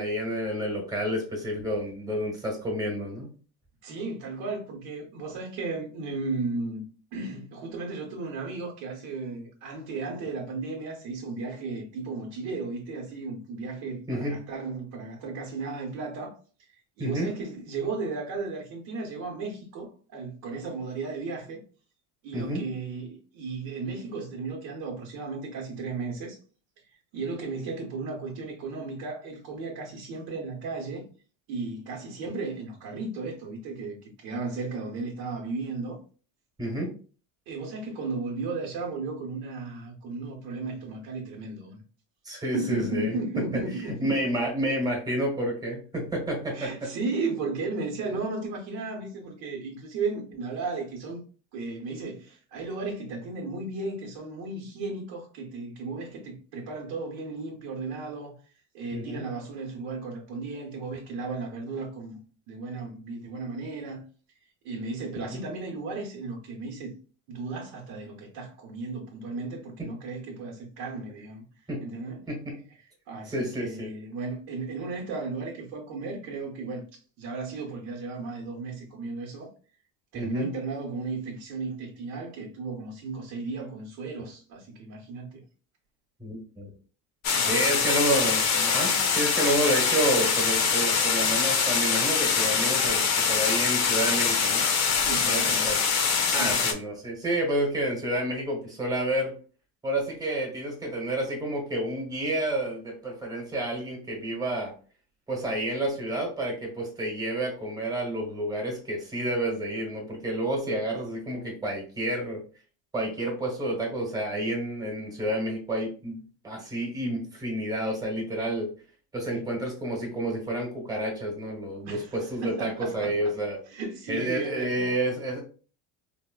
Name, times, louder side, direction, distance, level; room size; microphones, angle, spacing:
voice 1, 0.0-3.3 14.1-14.4 17.0-17.3 22.3-22.6 36.6-36.9 42.2-43.6 43.9-46.9 48.0-48.1 58.9-59.3 65.3-65.4 69.8-69.9 71.7-71.8 72.3-72.6 73.2-73.9 80.1-80.5 86.2-86.7 87.5-94.7 95.2-95.8 96.3-99.3 99.8-104.7 105.3-112.4 112.9-118.7 119.1-123.6 124.1-125.4, right 1 dB, 10° right, 1.0 m, -30 dB
voice 2, 3.8-6.8 7.1-16.4 17.0-21.6 22.2-26.4 27.1-31.1 31.5-36.0 37.5-41.8 42.5-44.1 46.5-51.2 51.5-58.3 58.7-62.2 62.5-64.0 64.6-66.9 67.3-71.4 71.8-72.3 73.1-79.5 80.1-85.4 87.3-87.9 95.0-95.7 96.4-96.6 119.3-119.5 121.9-122.1 122.4-123.3 123.7-124.9, right 3 dB, 90° right, 0.9 m, -35 dB
sound 1, 87.2-96.7, left 6 dB, 45° left, 0.6 m, -24 dB
4.1 x 2.1 x 2.2 m
cardioid pair, 140°, 38 cm